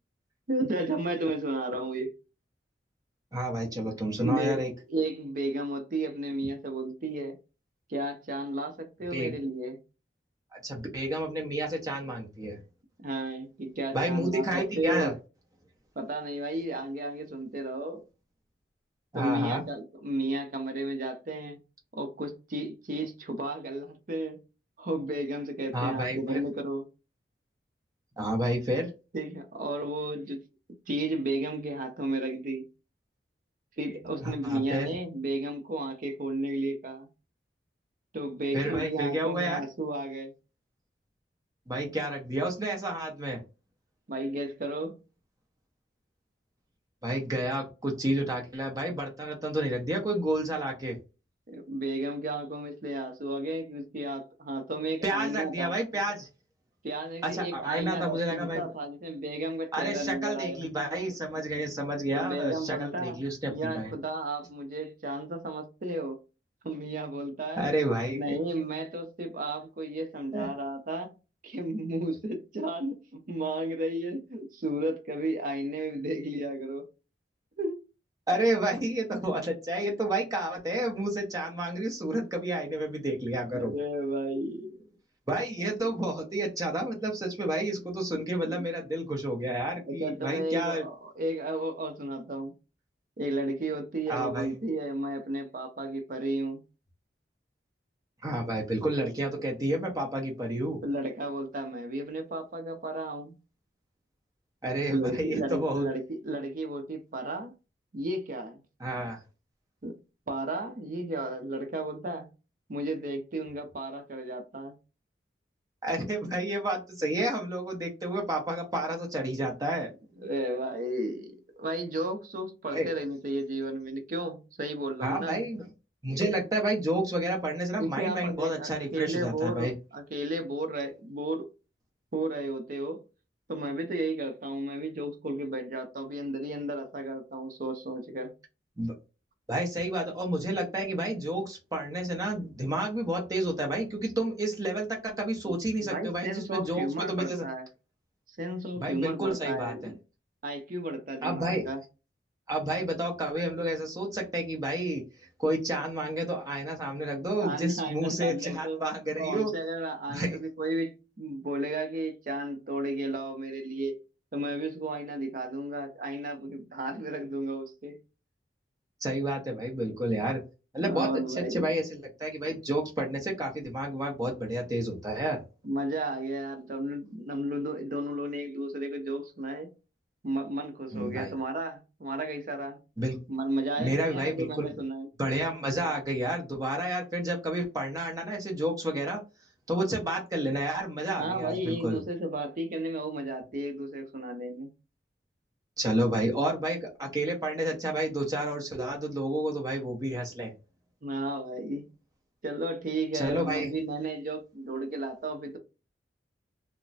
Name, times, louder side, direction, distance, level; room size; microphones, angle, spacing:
voice 1, 0.5-2.1 4.2-4.6 4.9-7.4 7.9-9.8 13.0-15.1 16.0-18.0 19.1-21.6 21.9-24.4 24.8-26.8 29.1-30.4 30.9-32.7 33.8-37.1 38.1-40.3 44.1-45.0 51.5-55.8 56.8-60.6 62.1-63.2 63.5-66.2 66.6-67.7 68.1-71.1 71.4-76.9 77.6-77.8 83.5-84.8 88.5-88.6 89.8-92.5 93.2-96.6 100.8-103.3 104.9-107.5 107.9-108.6 109.8-109.9 110.3-112.3 112.7-114.8 120.2-125.5 127.7-131.5 132.1-133.0 133.5-138.3 145.4-145.5 145.8-147.6 148.4-150.0 150.4-151.8 157.4-158.8 159.2-164.0 164.3-168.0 170.8-171.7 175.6-179.7 180.2-182.8 183.3-185.1 191.2-194.7 201.0-201.9 202.4-205.6, right 1 dB, 50° right, 0.6 m, -33 dB
voice 2, 3.3-4.7 9.1-9.3 10.5-12.6 13.9-15.1 19.1-19.6 25.7-26.5 28.2-28.9 34.2-34.9 38.5-39.6 41.7-43.4 47.0-51.0 55.0-56.3 57.2-58.7 59.7-63.9 67.6-68.4 70.3-70.5 78.3-83.7 85.3-90.9 94.1-94.6 98.2-100.8 104.6-105.9 108.8-109.2 115.8-119.9 122.7-122.9 125.0-125.6 126.0-129.7 138.8-138.9 139.5-147.4 148.8-149.9 151.2-151.7 152.5-155.0 155.4-159.5 160.1-160.4 169.0-170.4 170.7-175.4 180.9-181.3 183.0-183.2 183.8-184.7 185.2-189.2 189.7-192.0 195.8-200.5 203.1-203.7, right 1 dB, 20° right, 0.8 m, -30 dB
3.0 x 2.1 x 2.6 m
head